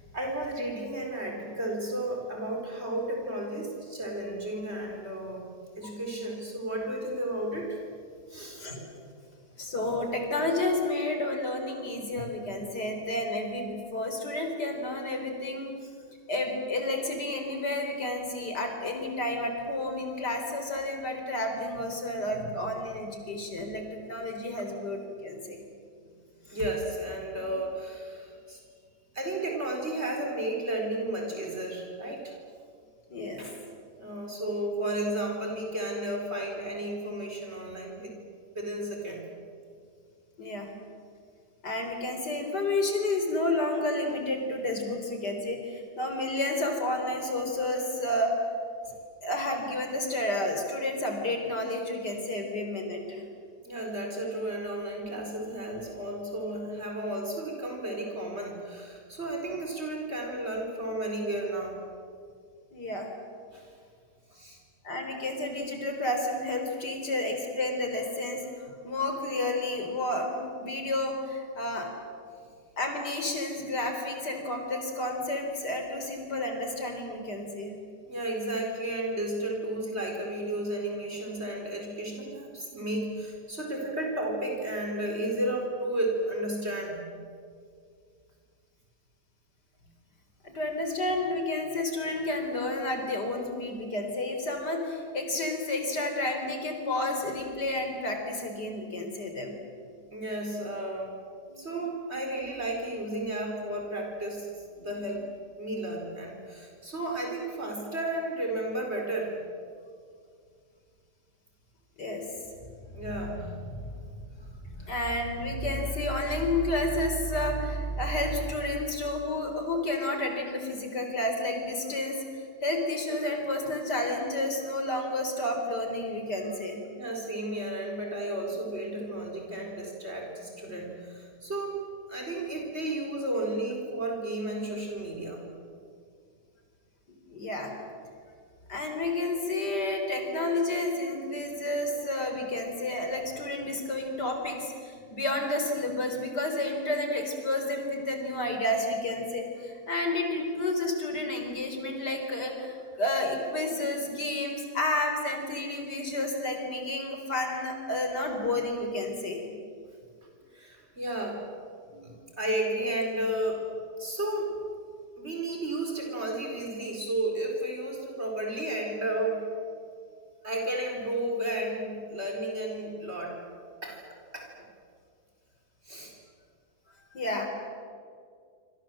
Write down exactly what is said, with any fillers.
I was reading an article so about how technology is challenging and uh, education. So, what do you think about it? So technology has made learning easier, we can say, than ever before. Students can learn everything, ev- like sitting anywhere we can see at any time, at home, in classes, or in while traveling also, like online education. Like technology has good, we can say. Yes, and uh, I think technology has made learning much easier, right? Yes. Uh, so, for example, we can uh, find any information online with, within a second. Yeah. And we can say information is no longer limited to textbooks, we can say. Now millions of online sources uh, s- have given the stu- uh, students update knowledge, we can say, every minute. Yeah, that's a true. And online classes has also have also become very common. So I think the student can learn from anywhere now. Yeah. And we can say digital classroom helps teacher explain the lessons more clearly. Wa- video uh, animations, graphics, and complex concepts uh, to simple understanding, we can say. Yeah, exactly. And digital tools like uh, videos, animations, and educational apps make so difficult topic and uh, easier to understand. To understand, we can say student can learn at their own speed, we can say. If someone extends extra time, they can pause, replay, and practice again, we can say them. Yes. Uh, so I really like using app for practice. The help me learn, and so I think faster and remember better. Yes. Yeah. And we can see online classes uh, uh, help students to who, who cannot attend the physical class, like distance, health issues, and personal challenges no longer stop learning, we can say. Yeah, same here, and but I also feel technology can distract the student. So I think if they use only for game and social media. Yeah. And we can say technology has increases, uh, we can say, like student discovering topics beyond the syllabus because the internet explores them with the new ideas, we can say. And it improves the student engagement, like uh, uh, quizzes, games, apps, and three D visuals, like making fun uh, not boring, we can say. Yeah, I agree, and uh, so we need use technology wisely. So if we use it properly, and uh, I can improve and learning a lot. Yeah.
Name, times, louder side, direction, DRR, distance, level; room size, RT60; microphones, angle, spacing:
voice 1, 0.1-5.5 5.8-7.8 8.3-8.6 21.7-21.8 22.3-22.5 23.5-23.8 26.3-28.6 29.1-32.4 33.4-33.6 33.9-38.2 38.5-39.2 48.8-48.9 53.6-61.8 63.5-63.7 64.3-64.6 67.0-67.1 72.4-72.5 78.0-87.0 100.1-101.2 101.6-104.5 104.8-105.3 105.6-109.4 112.9-113.5 114.8-115.0 127.0-131.8 132.1-135.4 160.5-161.4 162.0-163.6 164.0-164.6 165.2-169.5 170.4-173.4 173.8-174.0 174.3-174.5 175.8-176.1, right 1 dB, 40° right, 1 dB, 4.8 m, -33 dB
voice 2, 9.6-15.7 16.3-25.6 27.4-27.5 33.1-33.4 40.4-40.7 41.6-48.3 49.2-53.2 62.7-63.1 64.8-71.9 72.8-77.8 90.4-99.6 101.5-101.6 104.8-104.9 112.0-112.3 114.9-126.8 137.3-137.8 138.7-159.4 161.9-162.1 177.1-177.5, left 2 dB, 85° left, 4 dB, 4.6 m, -31 dB
sound 1, 112.4-118.5, right 3 dB, 20° left, 7.6 m, -36 dB
27.0 x 26.0 x 7.7 m, 2.2 s
omnidirectional pair, 1.7 m